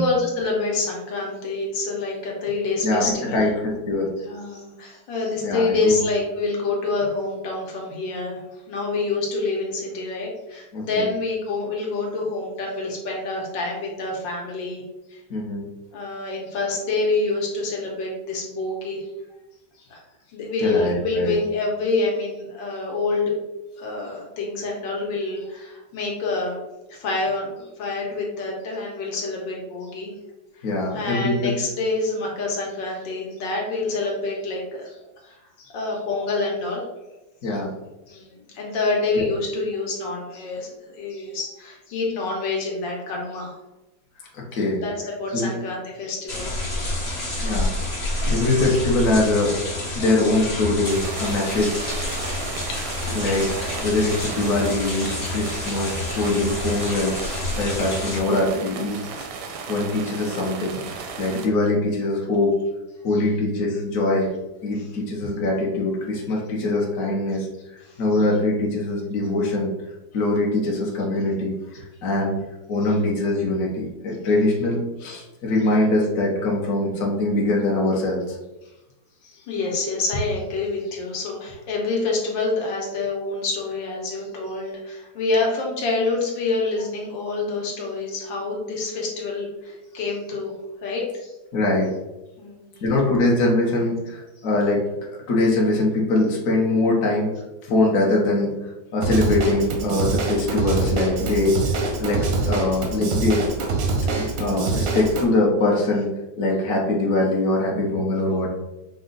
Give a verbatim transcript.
You also celebrate Sankranti. It's uh, like a three days Yeah, it's a festival. kite festival. Uh, uh, this Yeah, three I days, do. like we will go to our hometown from here. Now we used to live in city, right? Okay. Then we go, we'll go to hometown. We'll spend our time with our family. Mm-hmm. Uh, in first day, we used to celebrate this bogi. Th- We'll Right, will right. bring every, I mean, uh, old uh, things and all. Will make a fire fire with that, and we'll celebrate bogi. Yeah, every And fest- next day is Makar Sankranti. In that we'll celebrate like uh, Pongal and all. yeah, Mm. And third day we yeah. used to use non is, is eat non-veg in that Kaduma. Okay. That's about So Sankranti festival. yeah, every festival has a their own story, a message. Like whether it's Diwali, Christmas, Holi, Pongal, Vaisakhi, Navaratri, each one teaches us something. Like Diwali teaches us hope, Holi teaches us joy, Eid teaches us gratitude, Christmas teaches us kindness, Navaratri teaches us devotion, Glory teaches us community, and Onam teaches us unity. A traditional remind us that come from something bigger than ourselves. Yes, yes, I agree with you. So every festival has their own story, as you told. We are from childhoods. We are listening all those stories. How this festival came to, right? Right. Mm. You know, today's generation, uh, like today's generation, people spend more time phone rather than uh, celebrating uh, the festivals. Like they, like, uh, like they uh, just text to the person like Happy Diwali or Happy Pongal or what.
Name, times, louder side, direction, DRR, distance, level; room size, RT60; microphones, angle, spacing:
voice 1, 0.0-3.5 4.3-14.8 15.1-15.2 15.9-19.1 19.8-20.0 20.3-23.3 23.8-26.6 26.9-30.1 30.6-30.7 30.9-36.8 37.4-37.6 38.1-40.7 41.0-43.6 44.5-46.6 47.0-47.5 48.1-48.3 49.9-50.0 51.5-51.6 52.2-53.3 57.9-58.0 64.8-64.9 67.9-68.0 79.2-90.5 90.8-91.3 92.4-92.8 104.7-104.8, left 3 dB, 75° left, -1 dB, 1.6 m, -27 dB
voice 2, 2.8-4.1 5.4-6.0 10.7-11.1 15.3-15.6 20.6-21.3 30.6-31.5 37.4-37.7 39.2-39.3 44.3-44.8 45.3-45.5 47.4-47.7 48.3-49.6 49.9-51.7 53.1-57.2 57.5-59.3 59.7-60.8 61.2-62.5 63.0-64.3 64.6-69.7 70.1-72.4 72.7-78.4 91.5-91.9 92.8-94.8 95.3-97.3 97.6-98.5 98.9-103.5 104.1-106.1 106.4-108.5, left 2 dB, 55° left, -2 dB, 1.1 m, -23 dB
sound 1, 46.3-58.2, left 2 dB, 35° left, 1.3 m, -28 dB
sound 2, 50.8-61.5, right 5 dB, 85° right, 1.4 m, -35 dB
Drum kit / Drum, 99.0-105.2, right 3 dB, 65° right, 0.9 m, -24 dB
5.3 x 2.3 x 3.8 m, 1.0 s
omnidirectional pair, 2.1 m